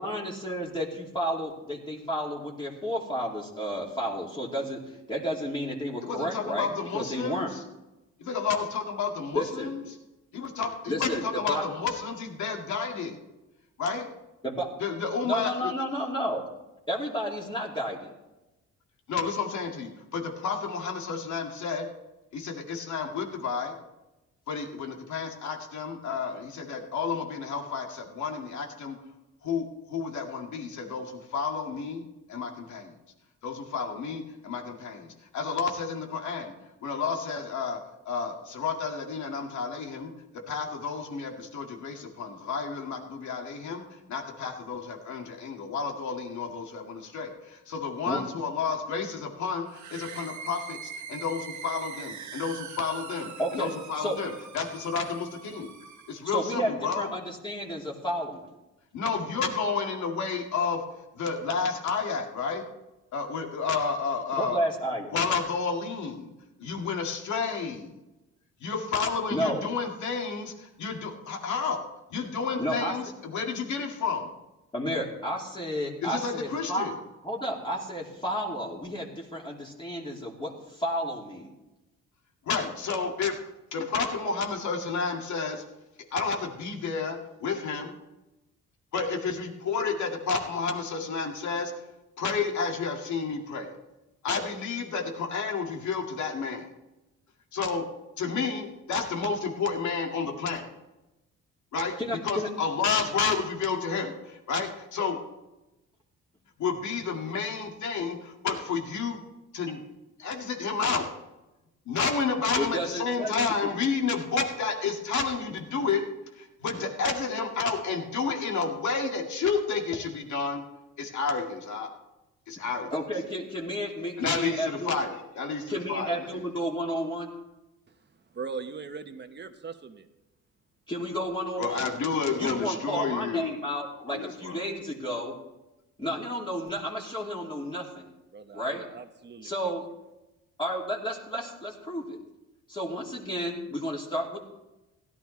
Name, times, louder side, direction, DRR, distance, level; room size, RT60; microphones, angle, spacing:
voice 1, 0.0-4.8 5.1-6.7 6.9-7.6 9.3-9.7 10.9-11.6 14.4-14.7 15.2-16.4 16.9-18.1 48.0-48.2 53.4-53.7 54.0-54.2 56.2-58.4 64.4-65.1 69.3-69.6 72.6-73.0 74.7-76.9 77.2-81.5 102.0-102.5 112.6-113.7 122.9-124.9 125.7-127.3 130.9-131.8 132.4-135.4 136.0-138.1 138.5-138.8 139.4-139.8 140.6-142.2 142.7-144.5, equal, 15° left, -3 dB, 2.6 m, -32 dB
voice 2, 6.0-7.5 8.2-9.8 10.3-13.2 13.8-14.1 14.8-15.7 19.1-21.9 22.3-23.7 24.5-29.0 29.4-32.9 33.4-35.1 35.3-36.5 36.8-37.8 38.1-40.1 40.5-55.7 56.1-57.1 58.9-60.8 61.1-62.6 63.1-64.6 65.1-66.3 66.6-67.9 68.6-74.3 76.0-76.9 82.5-83.4 83.7-85.6 86.1-88.0 88.9-91.7 92.2-93.7 94.2-96.7 97.5-97.9 98.2-100.7 101.7-101.9 102.2-105.2 106.6-109.2 109.5-109.8 110.2-111.1 111.9-116.0 116.4-120.6 121.0-121.9 122.5-122.9 124.2-126.5 131.6-133.6 134.1-134.7, left 5 dB, 70° left, 2 dB, 2.1 m, -31 dB
sound 1, 49.7-56.2, right 7 dB, 70° right, 1.3 m, -43 dB
voice 3, 128.3-130.1 138.3-139.5, right 5 dB, 35° right, 8 dB, 1.1 m, -39 dB
16.5 x 12.0 x 3.2 m, 0.98 s
cardioid pair, 90°, 30 cm